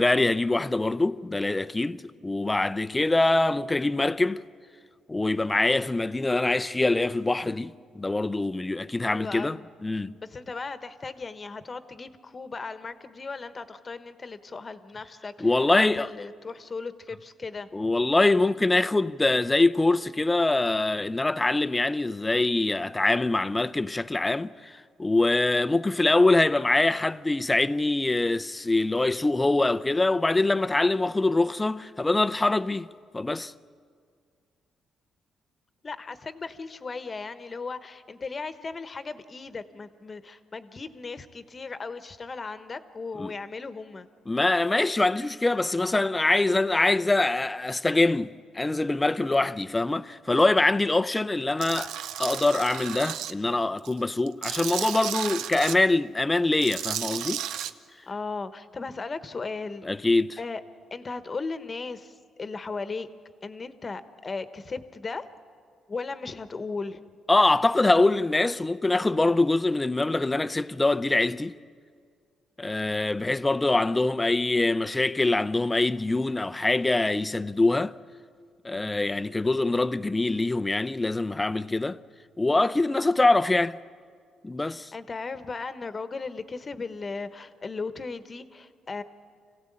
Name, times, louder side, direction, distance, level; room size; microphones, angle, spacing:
voice 1, 0.0-4.4 5.1-9.6 9.8-10.2 15.4-16.1 17.7-24.7 25.0-32.9 33.1-33.5 43.2-43.3 44.3-51.9 52.2-57.4 59.9-60.4 67.3-71.5 72.6-77.9 78.6-82.0 82.4-83.8 84.4-84.9, left 2 dB, 15° left, 0.6 m, -24 dB
voice 2, 9.0-9.7 10.2-17.7 35.8-44.1 58.1-59.8 60.4-60.6 60.9-63.1 63.4-65.3 65.9-67.0 84.6-89.0, left 4 dB, 30° left, 1.1 m, -36 dB
Tools, 51.6-53.3 53.8-55.8 56.5-57.7, right 10 dB, 85° right, 0.7 m, -33 dB
26.0 x 16.5 x 8.8 m
cardioid pair, 90°, 0 cm